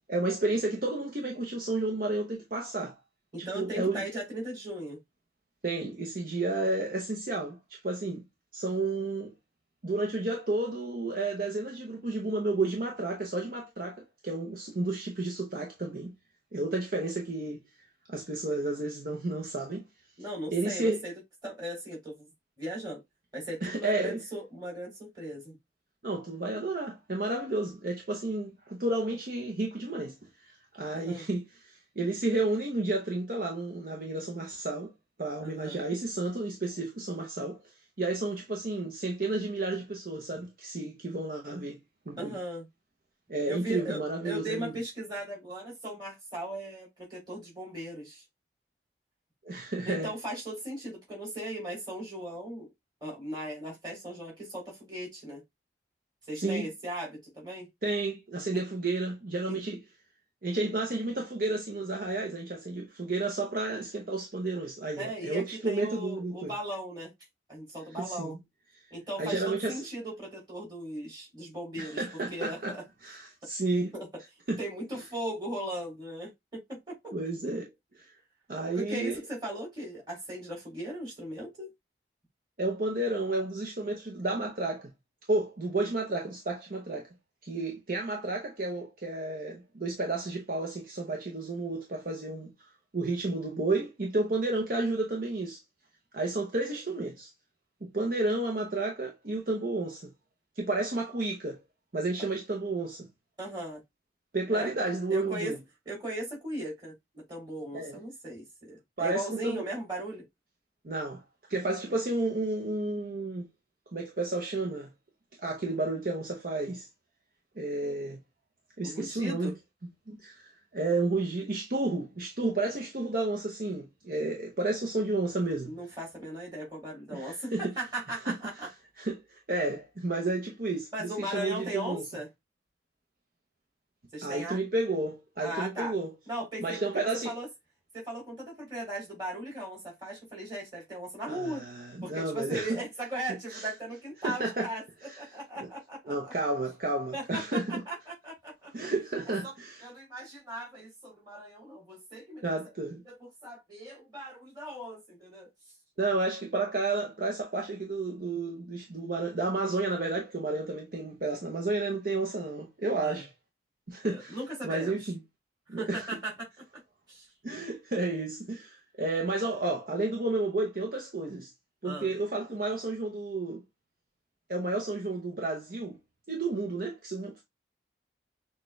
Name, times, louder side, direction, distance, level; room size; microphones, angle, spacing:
voice 1, 0.1-3.0 3.4-4.0 5.6-8.2 8.5-9.3 9.8-16.1 16.5-17.6 18.1-19.9 20.5-21.0 23.6-24.2 26.0-30.1 30.4-34.9 35.2-37.6 38.0-41.8 42.1-42.4 43.3-44.7 49.4-50.1 56.4-56.7 57.8-59.8 60.4-66.5 68.0-68.4 69.2-69.8 71.8-72.8 73.0-73.9 74.5-74.6 74.9-75.0 77.1-77.7 78.0-78.1 78.5-79.2 82.6-84.9 85.3-87.1 87.4-92.5 92.9-95.6 96.1-97.3 97.8-100.1 100.6-101.6 101.9-103.1 104.3-105.6 107.7-108.0 109.0-109.6 110.8-111.2 111.5-113.5 113.9-114.9 115.4-116.9 117.6-118.2 118.8-119.5 120.1-125.8 127.1-127.7 128.1-128.3 129.0-132.0 134.2-136.1 136.6-137.3 141.3-142.8 143.5-143.7 144.2-144.7 145.1-145.2 146.1-147.8 148.7-149.9 152.4-153.0 156.0-163.3 163.9-164.4 164.6-165.2 165.7-166.1 167.4-171.5 171.8-173.6 174.5-176.0 176.3-177.4, right 2 dB, 50° right, 0.8 m, -31 dB
voice 2, 3.3-5.0 20.2-21.1 21.4-22.3 22.6-23.0 23.3-25.6 30.9-31.2 35.4-35.9 42.2-42.7 43.5-48.2 49.9-52.7 53.0-55.4 56.3-57.7 58.5-58.6 59.5-59.6 65.0-67.1 67.5-68.4 68.9-72.0 72.3-72.8 73.9-74.1 74.6-77.1 78.7-81.7 103.4-103.8 104.5-104.7 105.1-105.6 105.8-110.2 118.8-119.5 125.6-128.7 130.9-132.3 134.1-134.6 135.4-135.9 136.3-137.5 137.9-141.6 142.0-144.8 145.2-146.3 147.1-148.9 149.3-149.5 149.8-152.6 153.0-155.5 163.0-163.2 164.0-165.0 165.7-166.5 167.1-167.3 171.8-172.1, right 1 dB, 25° right, 3.2 m, -38 dB
6.5 x 2.3 x 3.2 m
head